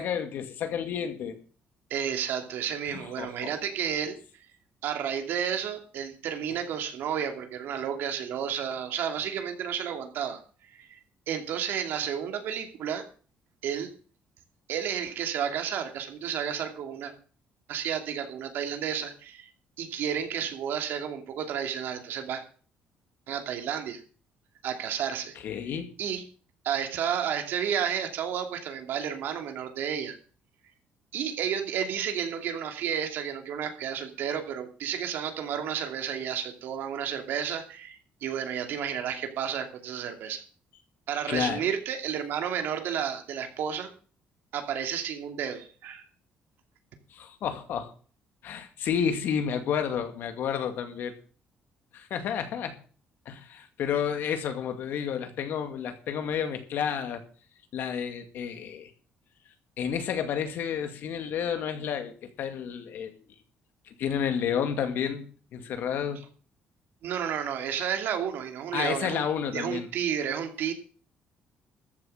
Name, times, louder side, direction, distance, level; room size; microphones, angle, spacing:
voice 1, 0.0-1.4 2.9-3.5 25.4-25.9 41.3-41.6 47.1-47.9 48.4-51.2 51.9-52.8 53.3-57.2 57.7-58.9 59.8-63.1 63.9-66.2 68.7-69.9, left 8 dB, 65° left, 2.2 m, -31 dB
voice 2, 1.9-4.5 4.8-13.0 13.6-13.9 14.7-17.1 17.7-19.5 19.8-22.4 23.3-24.0 24.6-25.3 26.0-26.2 26.6-30.2 31.1-40.4 41.1-43.9 44.5-46.1 67.0-69.2 69.5-70.7, right 8 dB, 70° right, 2.6 m, -31 dB
14.0 x 7.9 x 6.6 m
cardioid pair, 160°, 4 cm